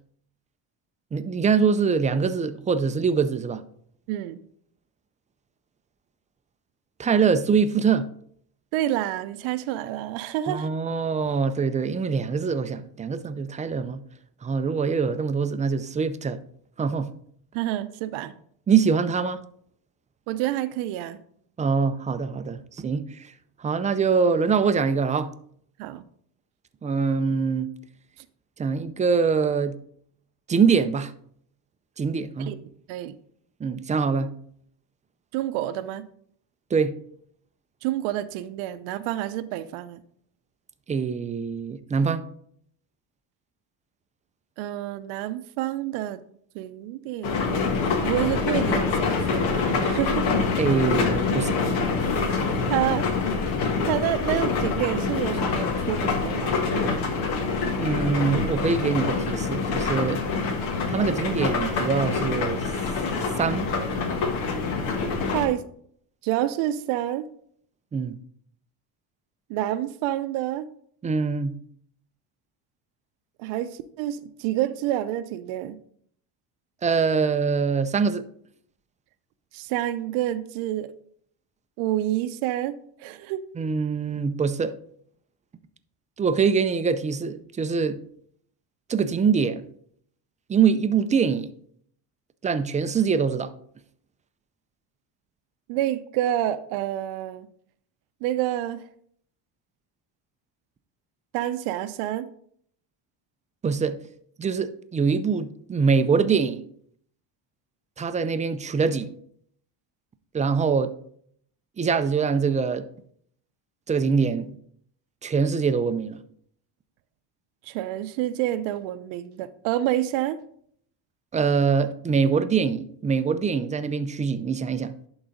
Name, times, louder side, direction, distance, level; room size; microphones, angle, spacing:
voice 1, 1.1-3.6 7.0-8.1 10.5-14.0 14.4-16.4 16.8-17.1 18.7-19.4 21.6-23.3 23.6-25.3 26.8-27.7 28.6-29.8 30.5-31.1 32.0-32.5 33.6-34.3 36.7-36.9 40.9-42.2 50.6-51.6 57.8-60.2 60.9-62.6 63.4-63.7 67.9-68.2 71.0-71.5 76.8-78.2 83.6-84.7 86.2-88.0 88.9-89.6 90.5-91.5 92.4-93.5 103.6-104.0 104.4-106.6 108.0-109.1 110.3-110.9 111.8-112.9 113.9-114.5 115.2-116.2 121.3-124.9, right 5 dB, 15° right, 0.4 m, -24 dB
voice 2, 4.1-4.4 8.7-10.7 17.5-18.3 20.3-21.2 25.8-26.0 32.5-33.2 35.3-36.1 37.8-40.0 44.6-46.2 46.5-47.5 48.0-50.3 52.7-53.1 53.8-56.6 65.3-65.6 66.2-67.3 69.5-70.7 73.4-75.8 79.5-80.9 81.8-82.7 83.0-83.5 95.7-97.5 98.2-98.8 101.3-102.3 117.6-120.4, right 13 dB, 90° right, 0.7 m, -28 dB
sound 1, 47.2-65.5, left 4 dB, 80° left, 1.5 m, -25 dB
11.0 x 3.9 x 3.8 m
cardioid pair, 110°, 46 cm